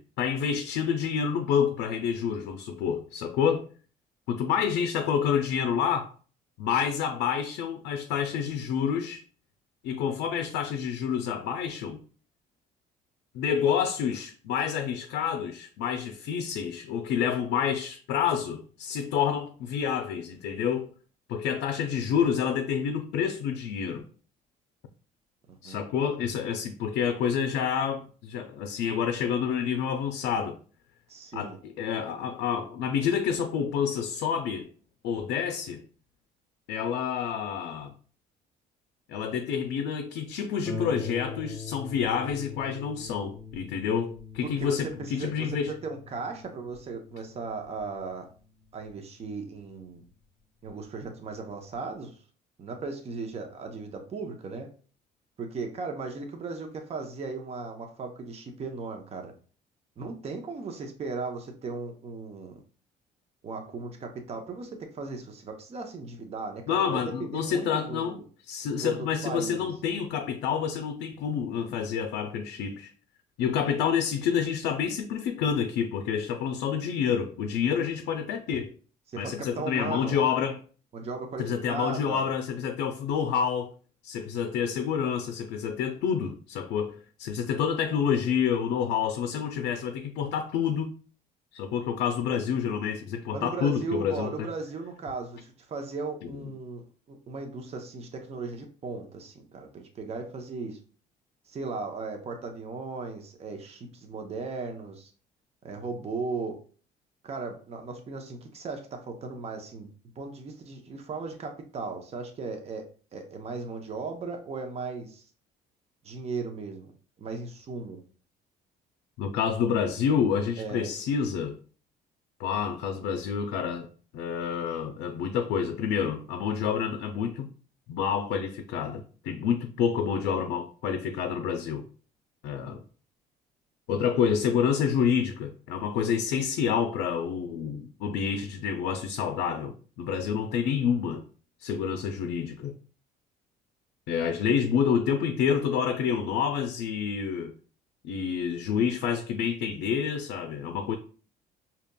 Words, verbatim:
está investindo dinheiro no banco para render juros, vamos supor, sacou? Quanto mais gente está colocando dinheiro lá, mais abaixam as taxas de juros. E conforme as taxas de juros abaixam, negócios mais arriscados, mais difíceis ou que levam mais prazo se tornam viáveis, entendeu? Porque a taxa de juros ela determina o preço do dinheiro. Sacou? Isso, assim, porque a coisa já, já assim, agora chegando no nível avançado. A, a, a, na medida que a sua poupança sobe ou desce, ela... ela determina que tipos de projetos são viáveis e quais não são, entendeu? Que, que você, você precisa, que tipo de você precisa ter um caixa para você começar a, a investir em, em alguns projetos mais avançados? Não é para isso que exige a, a dívida pública, né? Porque, cara, imagina que o Brasil quer fazer aí uma, uma fábrica de chip enorme, cara. Não tem como você esperar você ter um... um... o acúmulo de capital para você ter que fazer isso. Você vai precisar se endividar, né? Não, mas não se trata, não. Se, se, mas se você não tem o capital, você não tem como fazer a fábrica de chips. E o capital, nesse sentido, a gente está bem simplificando aqui, porque a gente está falando só do dinheiro. O dinheiro a gente pode até ter, você mas você precisa ter a mão de obra, mão de obra você precisa ter a mão de obra, você precisa ter o know-how, você precisa ter a segurança, você precisa ter tudo, sacou? Você precisa ter toda a tecnologia, o know-how. Se você não tiver, você vai ter que importar tudo. Sacou? Que é o caso do Brasil, geralmente, você precisa importar tudo, porque o Brasil ó, não tem. No Brasil, no caso, de fazer um, uma indústria assim, de tecnologia de ponta, assim, cara, pra gente pegar e fazer isso. Sei lá, é, porta-aviões, é, chips modernos, é, robô. Cara, na nossa opinião, assim, o que, que você acha que tá faltando mais, assim, do ponto de vista de, de forma de capital? Você acha que é, é, é mais mão de obra ou é mais dinheiro mesmo? Mais insumo? No caso do Brasil, a gente é. precisa... Pá, no caso do Brasil, cara, é, é muita coisa. Primeiro, a mão de obra é muito mal qualificada. Tem muito pouca mão de obra mal qualificada no Brasil. É. Outra coisa, segurança jurídica é uma coisa essencial para o ambiente de negócios saudável. No Brasil não tem nenhuma segurança jurídica. É, as leis mudam o tempo inteiro, toda hora criam novas e... E juiz faz o que bem entender, sabe? É uma coisa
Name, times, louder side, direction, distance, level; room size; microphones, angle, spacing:
voice 1, 0.0-3.7 4.3-6.1 6.6-9.2 9.8-12.0 13.3-20.9 21.3-24.1 25.6-30.6 31.3-34.7 35.0-35.8 36.7-37.9 39.1-45.7 66.7-68.2 68.5-72.9 73.4-78.7 79.2-80.6 81.4-83.7 84.0-90.9 91.5-94.5 96.2-96.5 119.2-121.6 122.4-123.9 124.1-127.5 127.9-131.8 132.4-132.8 133.9-141.2 141.6-142.7 144.1-147.5 148.0-151.0, left 7 dB, 85° left, 0.4 m, -28 dB
voice 2, 31.1-31.6 44.4-48.3 48.7-50.0 50.6-52.2 52.6-54.7 55.4-59.3 60.0-62.6 63.4-68.3 68.8-69.7 79.1-80.2 80.9-82.3 93.3-100.8 101.5-105.1 105.6-106.6 107.2-109.9 110.2-115.2 116.0-116.9 117.2-118.0 120.6-120.9, right 4 dB, 40° right, 0.7 m, -37 dB
Harp, 40.6-49.8 50.7-50.8 51.2-51.3, left 4 dB, 5° left, 1.0 m, -42 dB
5.0 x 2.8 x 2.2 m
cardioid pair, 110°, 17 cm